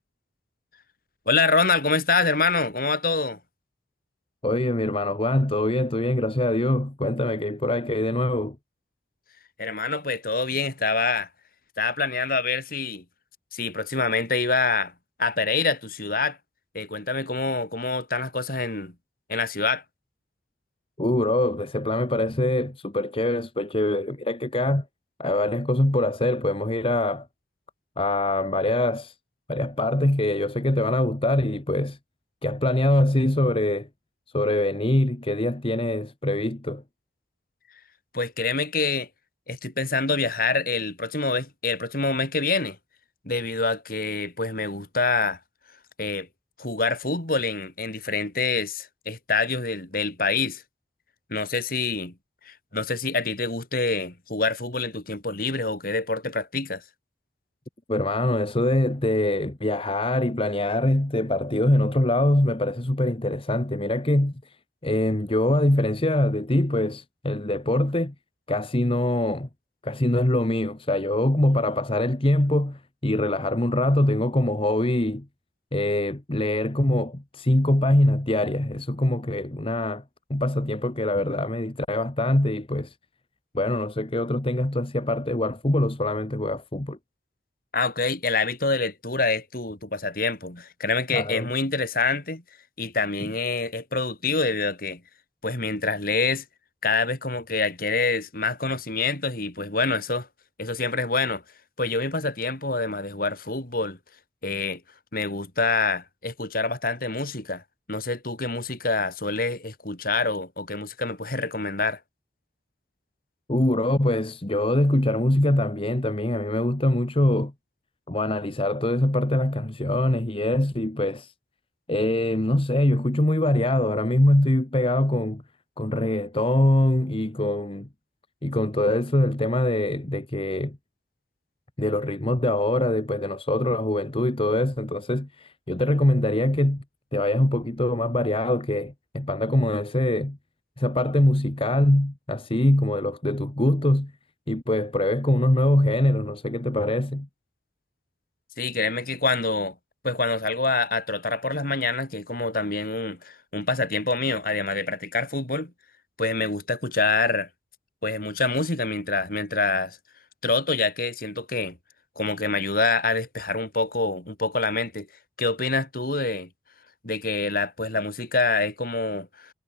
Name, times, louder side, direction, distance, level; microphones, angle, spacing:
voice 1, 1.3-3.4 9.6-11.3 11.8-13.0 13.5-14.9 15.2-16.4 16.7-18.9 19.3-19.8 38.1-39.1 39.5-42.8 43.3-45.4 46.0-46.3 46.6-50.6 51.3-52.1 52.5-56.8 87.7-92.4 92.8-95.0 95.4-96.4 96.8-100.3 100.6-101.4 101.8-104.0 104.4-104.8 105.1-107.6 107.9-112.0 148.6-149.8 150.0-155.7 156.2-157.5 158.0-160.0 160.4-161.8 162.2-165.1 165.4-166.5 167.0-169.5, left 3 dB, 55° left, 4.2 m, -26 dB
voice 2, 4.4-8.6 21.0-24.8 25.2-27.3 28.0-29.1 29.5-32.0 32.4-33.9 34.3-36.8 57.9-64.6 64.8-68.1 68.5-69.5 69.8-75.3 75.7-80.0 80.3-82.9 83.5-87.0 91.1-91.5 113.5-117.5 118.1-121.3 121.9-125.4 125.8-127.9 128.4-130.8 131.8-136.8 137.1-140.4 140.8-144.1 144.5-147.3, left 1 dB, 30° left, 1.3 m, -23 dB
head